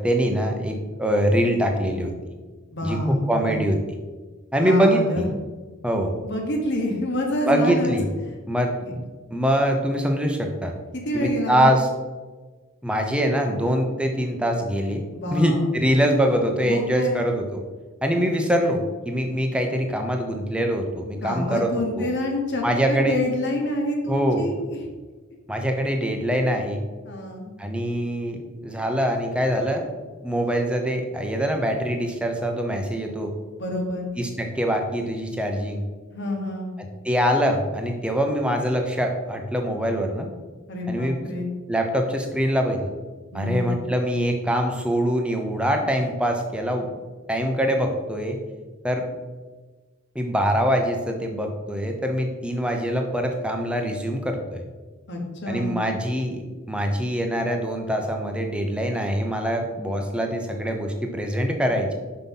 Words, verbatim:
त्यानी ना एक अ, रील टाकलेली होती. जी खूप कॉमेडी होती आणि मी हां बघितली. ना. हो. मग बघितली. मग मग तुम्ही समजू शकता, किती की वेळ मी गेला मग? तास माझे आहे ना दोन ते तीन तास गेले. मी रीलच बघत होतो, एन्जॉयच ओके. करत होतो आणि मी विसरलो, की मी मी काहीतरी कामात गुंतलेलो होतो. मी काम कामात करत होतो. गुंतलेला आणि चक्क माझ्याकडे डेडलाईन आहे तुमची. हो. माझ्याकडे डेडलाईन आहे हां. आणि झालं आणि काय झालं मोबाईलचं ते येतं ना बॅटरी डिस्चार्जचा तो मेसेज येतो. बरोबर. तीस टक्के बाकी आहे तुझी चार्जिंग. हां, हां. ते आलं आणि तेव्हा मी माझं लक्ष हटलं मोबाईलवरनं अरे आणि मी बापरे! लॅपटॉपच्या स्क्रीनला बघितलं. अरे हं. म्हटलं मी एक काम सोडून एवढा टाईमपास केला. टाईमकडे बघतोय तर मी बारा वाजेचं ते बघतोय, तर मी तीन वाजेला परत कामला रिझ्यूम करतोय आणि अच्छा. माझी माझी येणाऱ्या दोन तासामध्ये डेडलाईन आहे. मला बॉसला ते सगळ्या गोष्टी प्रेझेंट करायच्या.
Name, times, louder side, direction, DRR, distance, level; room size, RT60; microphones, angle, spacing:
voice 1, 0.0-2.1 2.8-3.8 4.5-5.2 5.8-6.1 7.5-8.1 8.5-9.0 9.3-10.7 11.1-11.9 12.8-15.0 15.3-17.6 18.0-22.1 22.6-23.2 24.1-24.5 25.5-26.8 27.6-29.8 30.2-33.3 34.2-35.9 36.8-40.3 40.9-41.2 41.7-42.9 43.3-46.9 47.3-48.4 48.8-49.0 50.1-54.6 55.5-61.9, equal, 5° right, 3 dB, 0.9 m, -24 dB
voice 2, 2.7-3.6 4.6-5.3 6.2-7.9 10.9-11.8 15.1-15.9 16.6-17.4 21.2-24.8 27.0-27.5 33.6-34.1 36.1-36.7 40.7-41.5 43.3-43.7 55.1-55.7, left 1 dB, 55° left, 1 dB, 1.6 m, -27 dB
5.8 x 5.7 x 5.5 m, 1.3 s
head